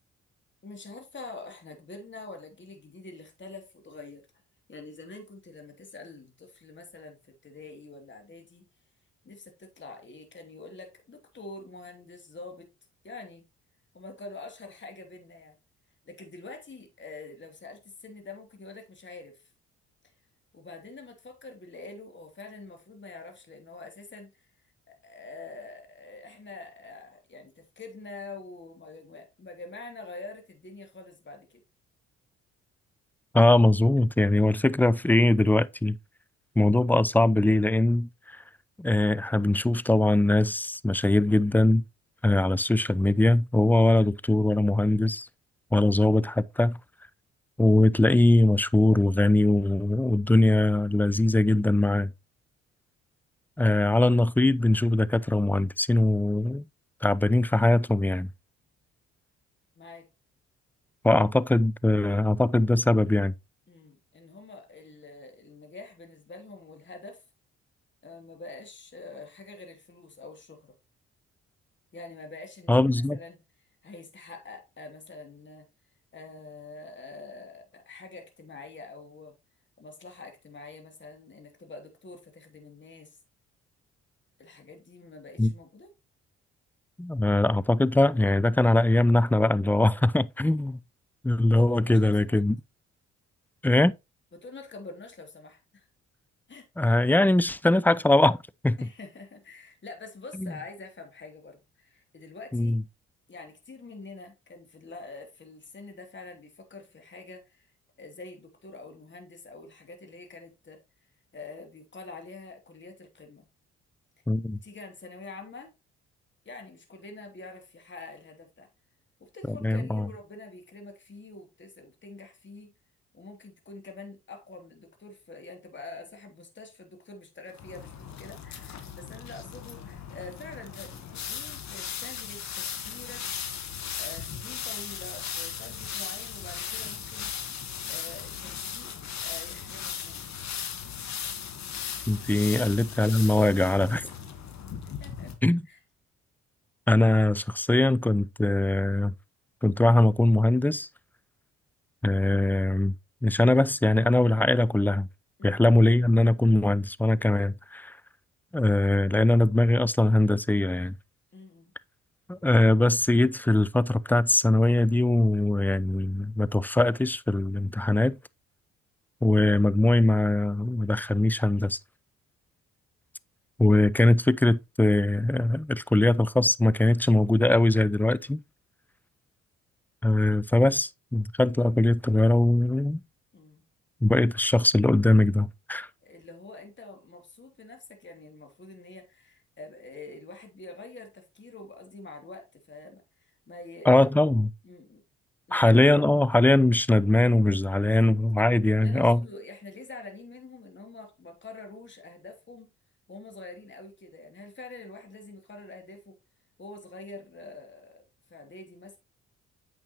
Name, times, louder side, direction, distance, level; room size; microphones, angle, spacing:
voice 1, 0.6-4.2 4.7-8.6 9.2-12.7 13.0-13.4 13.9-15.6 16.0-19.5 20.5-24.4 24.9-31.6 59.8-60.1 63.7-67.2 68.0-70.8 71.9-73.4 73.8-75.7 76.1-79.3 79.8-83.2 84.4-85.9 91.4-92.4 94.3-95.9 96.5-97.0 98.8-102.8 103.3-110.8 111.3-113.5 114.6-115.7 116.4-118.7 119.2-122.7 123.1-133.2 134.0-137.3 137.8-138.9 139.2-140.3 142.5-142.7 144.8-145.3 145.7-145.8 155.4-155.7 161.3-161.7 183.3-183.6 186.0-194.0 194.6-195.0 195.5-195.7 197.8-198.1 198.8-202.7 203.1-206.2 206.6-209.0, left 3 dB, 35° left, 2.9 m, -45 dB
voice 2, 33.3-36.0 36.6-38.4 38.8-41.8 42.2-45.3 45.7-46.8 47.6-52.1 53.6-56.7 57.0-58.3 61.0-63.3 72.7-73.2 85.4-85.5 87.0-90.8 91.2-92.6 93.6-94.0 96.8-98.4 98.6-98.8 100.4-100.5 102.5-102.8 114.3-114.6 119.5-120.1 142.1-144.1 145.4-145.6 146.9-149.1 149.6-150.9 152.0-153.0 153.2-155.1 155.4-158.0 158.5-160.9 162.3-168.2 169.2-171.8 173.6-178.4 180.0-183.0 184.0-185.9 193.9-194.5 195.5-199.2, left 2 dB, 5° left, 0.5 m, -22 dB
sound 1, 127.5-145.3, left 8 dB, 60° left, 1.6 m, -37 dB
8.7 x 6.2 x 3.0 m
supercardioid pair, 55°, 31 cm